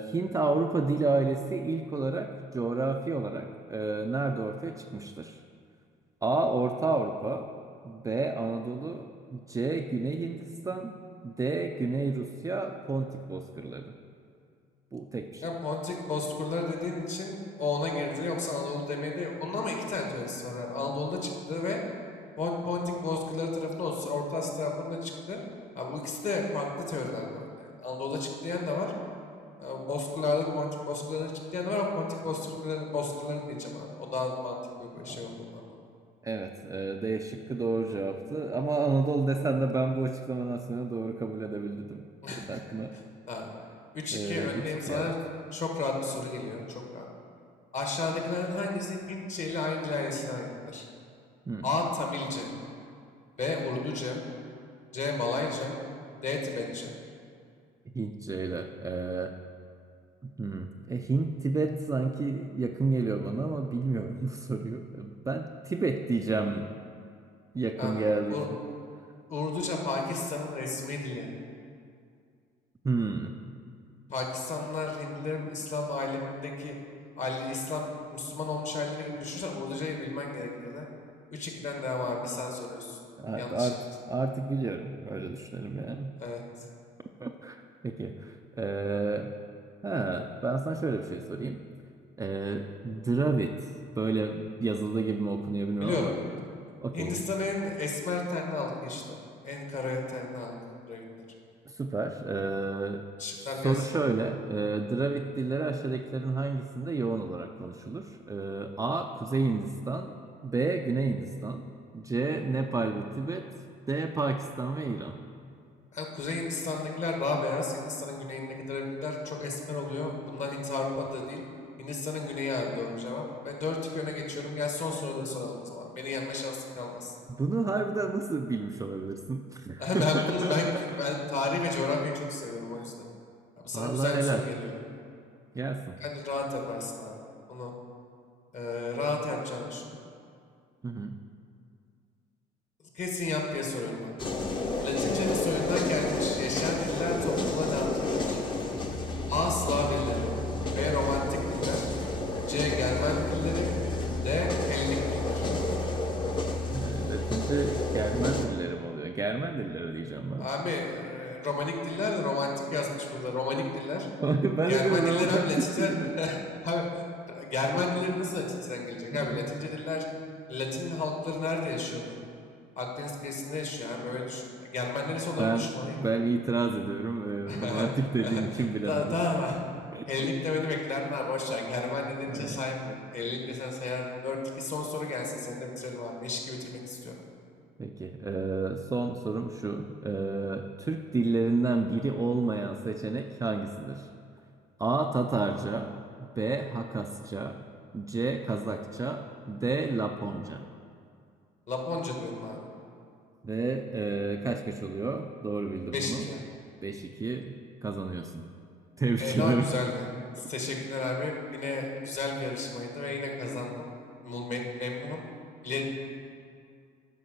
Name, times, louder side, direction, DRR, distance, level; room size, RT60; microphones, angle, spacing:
voice 1, 0.0-5.4 6.2-7.5 7.8-10.9 11.2-14.0 14.9-15.5 35.1-35.3 36.2-43.0 44.1-45.1 51.5-51.7 57.9-59.3 60.2-66.7 67.5-68.6 72.8-73.3 83.2-83.8 84.1-86.1 87.2-89.4 89.8-91.6 92.2-93.7 94.0-96.1 96.8-97.2 101.7-103.0 103.4-110.1 110.4-111.6 111.9-113.5 113.9-115.1 127.3-131.0 131.9-132.0 133.7-134.4 135.5-136.0 140.8-141.2 156.7-160.5 161.4-161.5 164.2-166.2 169.1-169.5 175.4-175.7 176.0-179.2 179.9-180.3 182.2-182.7 187.8-194.1 194.8-197.6 197.9-200.6 203.4-206.3 206.8-208.4 209.0-209.7, right 3 dB, 20° right, 5 dB, 0.4 m, -31 dB
voice 2, 15.4-21.8 22.4-25.4 25.7-28.9 29.6-35.6 42.2-42.6 43.3-43.5 43.9-45.1 45.5-47.1 47.7-50.8 51.6-52.5 53.4-54.2 54.9-55.7 56.2-56.9 67.8-68.5 69.3-71.3 74.1-76.7 77.2-80.9 81.3-83.0 83.4-83.7 86.2-86.4 95.8-96.2 96.9-99.2 99.4-100.5 100.9-101.0 103.2-104.0 115.9-121.4 121.8-127.1 129.8-132.9 133.6-134.7 136.0-137.1 137.5-137.7 138.5-140.0 142.9-144.4 144.8-148.4 149.3-150.3 150.7-151.9 152.5-153.7 154.2-155.5 160.4-164.1 164.7-166.4 166.6-170.0 170.5-172.2 172.8-176.0 177.5-178.4 178.9-179.6 180.1-187.2 201.7-202.7 205.9-206.4 209.2-210.1 210.4-213.9 214.2-215.2 215.6-215.8, left 3 dB, 45° left, 1 dB, 1.6 m, -32 dB
sound 1, 144.2-158.5, left 2 dB, 30° left, 0.9 m, -31 dB
9.9 x 5.0 x 6.5 m, 2.3 s
cardioid pair, 110°, 17 cm